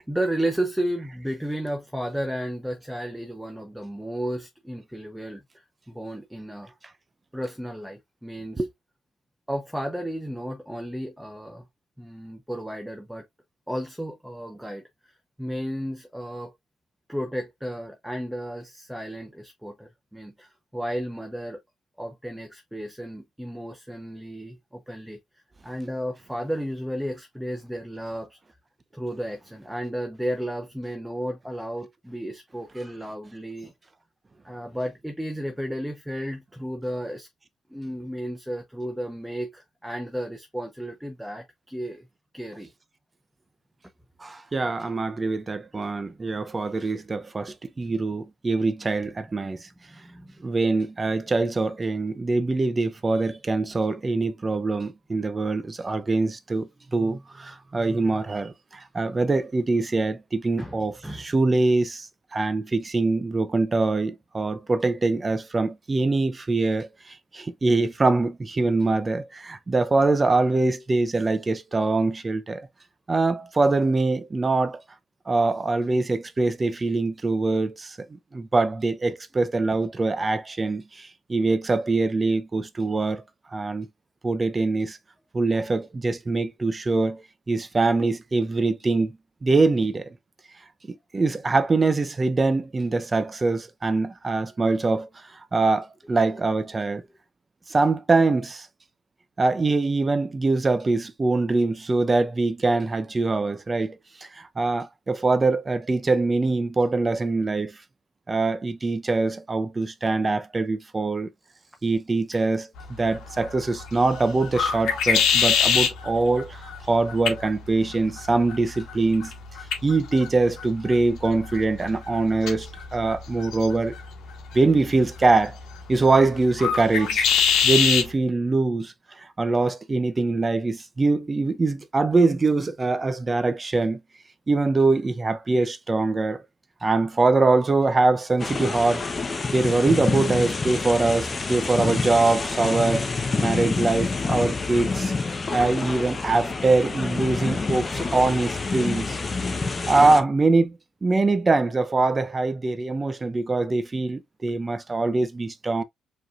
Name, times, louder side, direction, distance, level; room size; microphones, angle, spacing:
voice 1, 0.0-6.7 7.3-8.6 9.5-11.7 12.0-13.2 13.7-14.8 15.4-16.5 17.1-21.6 22.0-25.2 25.6-28.4 28.9-33.7 34.4-37.3 37.7-42.1 42.3-42.7 46.3-46.4 49.9-50.5 60.6-61.2, equal, 5° right, 0.9 m, -33 dB
voice 2, 44.2-49.6 50.4-62.1 62.3-72.7 73.1-74.8 75.3-83.2 83.5-83.9 84.2-85.0 85.3-87.2 87.5-89.1 89.4-90.1 91.1-95.1 95.5-97.0 97.7-98.7 99.4-107.7 108.3-111.3 111.8-112.7 113.0-119.3 119.8-123.9 124.5-125.6 125.9-127.3 127.6-128.9 129.2-134.0 134.5-136.4 136.8-139.1 139.5-145.1 145.5-149.2 149.6-155.8, right 3 dB, 25° right, 0.6 m, -23 dB
sound 1, 112.8-128.1, left 7 dB, 80° left, 1.3 m, -27 dB
sound 2, 138.4-150.2, left 4 dB, 30° left, 0.9 m, -28 dB
4.7 x 3.2 x 2.5 m
cardioid pair, 90°, 0 cm